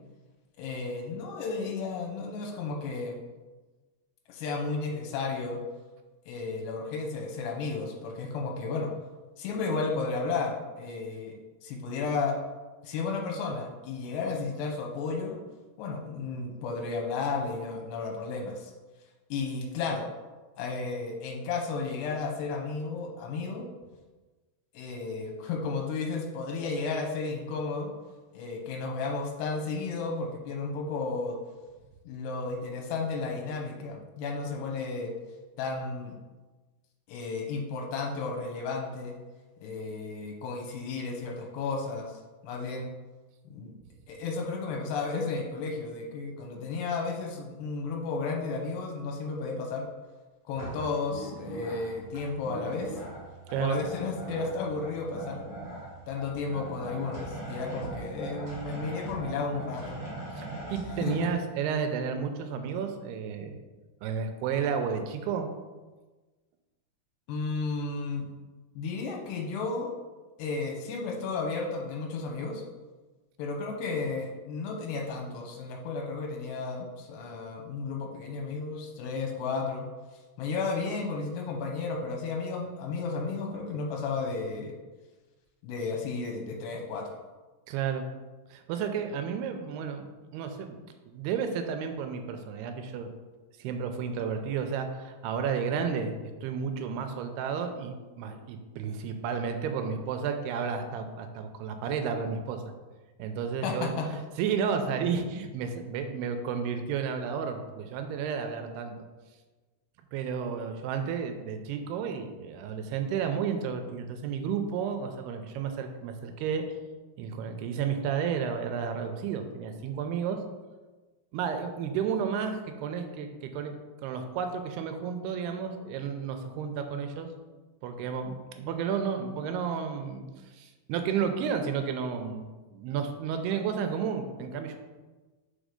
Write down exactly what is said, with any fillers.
Eh, no debería, no, no es como que sea muy necesario eh, la urgencia de ser amigos, porque es como que, bueno, siempre igual podré hablar. Eh, si pudiera, si es buena persona y llegar a necesitar su apoyo, bueno, mm, podré hablarle y no, no habrá problemas. Y claro, eh, en caso de llegar a ser amigo, amigo, eh, como tú dices, podría llegar a ser incómodo eh, que nos veamos tan seguido porque pierde un poco lo interesante en la dinámica. Ya no se vuelve tan eh, importante o relevante eh, coincidir en ciertas cosas. Más bien, eso creo que me pasaba a veces en el colegio, de que cuando tenía a veces un grupo grande de amigos, no siempre podía pasar con todos eh, tiempo a la vez, o a veces Claro. era, era hasta aburrido pasar tanto tiempo con algunos, y era como que eh, me miré por mi lado un rato. ¿Y tenías, era de tener muchos amigos eh, en la escuela o de chico? Mm, diría que yo eh, siempre he estado abierto a tener muchos amigos, pero creo que no tenía tantos. En la escuela creo que tenía pues, a un grupo pequeño de amigos, tres, cuatro. Me llevaba bien con distintos compañeros, pero así amigos, amigos, amigos, creo que no pasaba de, de así, de, de tres, cuatro. Claro. O sea que a mí me, bueno, no sé, debe ser también por mi personalidad que yo siempre fui introvertido. O sea, ahora de grande estoy mucho más soltado y, ma- y principalmente por mi esposa que habla hasta, hasta con la pared, habla mi esposa. Entonces yo, sí, no, salí, me, me, me convirtió en hablador, porque yo antes no era de hablar tanto. Pero yo antes, de chico y adolescente, era muy introvertido. Entonces mi grupo, o sea, con el que yo me acer- me acerqué y con el que hice amistades era, era reducido. Tenía cinco amigos. Va, y tengo uno más que con, el, que, que con, el- con los cuatro que yo me junto, digamos, él no se junta con ellos porque, digamos, porque no, no, porque no, no que no lo quieran, sino que no, no, no tienen cosas en común. En cambio,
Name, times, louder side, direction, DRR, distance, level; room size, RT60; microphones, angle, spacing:
voice 1, 0.6-3.2 4.3-5.6 6.3-8.9 9.4-11.3 11.6-12.4 12.8-15.4 15.8-18.7 19.3-20.1 20.6-23.7 24.7-27.9 28.3-31.4 32.0-35.1 35.6-36.2 37.1-39.2 39.6-42.9 43.4-43.7 44.1-49.8 50.5-53.0 53.5-55.4 56.1-60.0 61.0-61.4 67.3-68.3 68.8-69.9 70.4-72.6 73.4-79.9 80.4-84.7 85.6-87.1 103.6-104.1, left 4 dB, 85° left, 2 dB, 3.2 m, -33 dB
sound 1, 50.5-61.2, right 1 dB, 15° right, 0.5 m, -41 dB
voice 2, 60.4-63.6 64.0-65.5 87.7-88.1 88.5-90.8 91.1-93.1 93.6-102.6 103.2-103.9 104.4-109.0 110.1-116.6 117.2-120.4 121.3-123.7 124.0-127.3 127.8-134.8, right 6 dB, 85° right, 6 dB, 2.6 m, -32 dB
6.2 x 4.8 x 5.1 m, 1.3 s
omnidirectional pair, 4.7 m